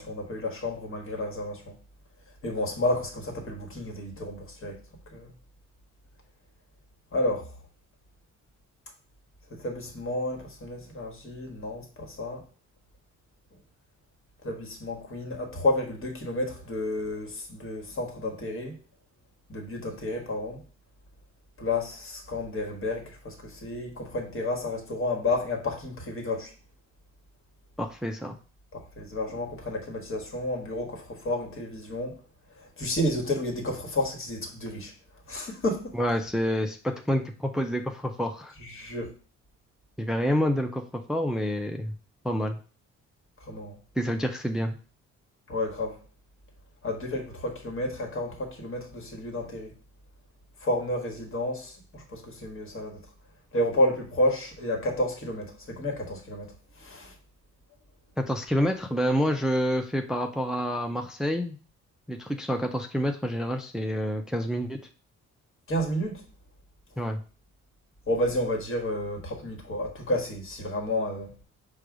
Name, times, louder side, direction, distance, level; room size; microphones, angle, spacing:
voice 1, 0.0-1.7 2.4-4.8 5.1-5.3 7.1-7.5 9.5-12.4 14.4-18.7 19.5-20.6 21.6-26.5 28.7-32.1 32.6-34.9 35.3-35.9 38.6-39.1 43.5-43.8 45.5-46.0 46.8-49.7 50.6-53.0 53.5-57.1 65.7-66.2 68.1-71.3, left 1 dB, 45° left, 1.4 m, -31 dB
voice 2, 27.8-28.4 35.9-38.5 40.0-41.9 42.2-42.6 44.0-44.8 58.2-61.6 62.1-64.8 67.0-67.2, equal, ahead, 0.4 m, -28 dB
4.7 x 2.3 x 4.8 m
cardioid pair, 90°, 30 cm